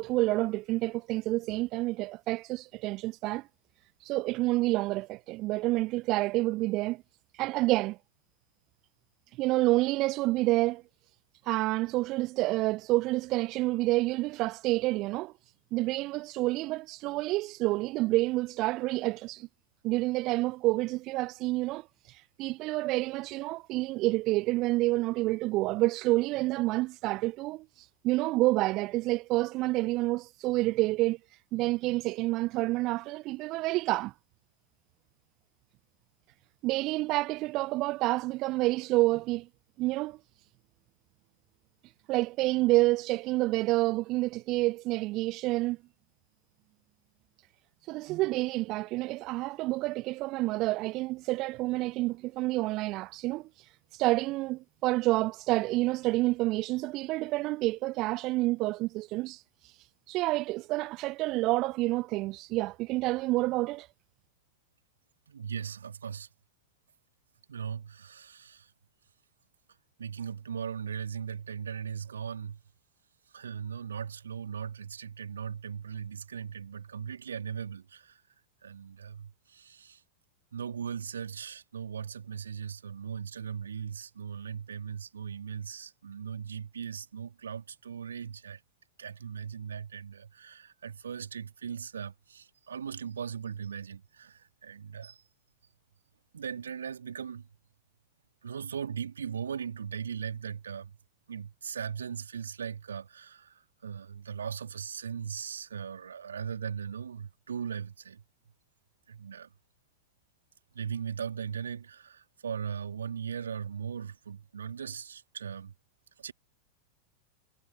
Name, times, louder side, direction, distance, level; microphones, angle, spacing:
voice 1, 0.0-3.5 4.0-7.0 7.3-8.0 9.4-10.8 11.4-15.3 15.7-19.5 19.8-34.1 36.6-39.5 39.8-40.2 42.1-45.8 47.8-63.9, right 19 dB, 40° right, 1.1 m, -29 dB
voice 2, 65.3-66.3 67.5-68.7 70.0-72.6 73.3-78.2 78.6-80.0 80.5-88.6 89.0-95.2 96.3-97.5 98.4-101.0 101.3-108.2 109.1-109.5 110.7-115.7 116.2-116.3, right 7 dB, 70° right, 3.2 m, -38 dB
figure-of-eight pair, 90°, 0 cm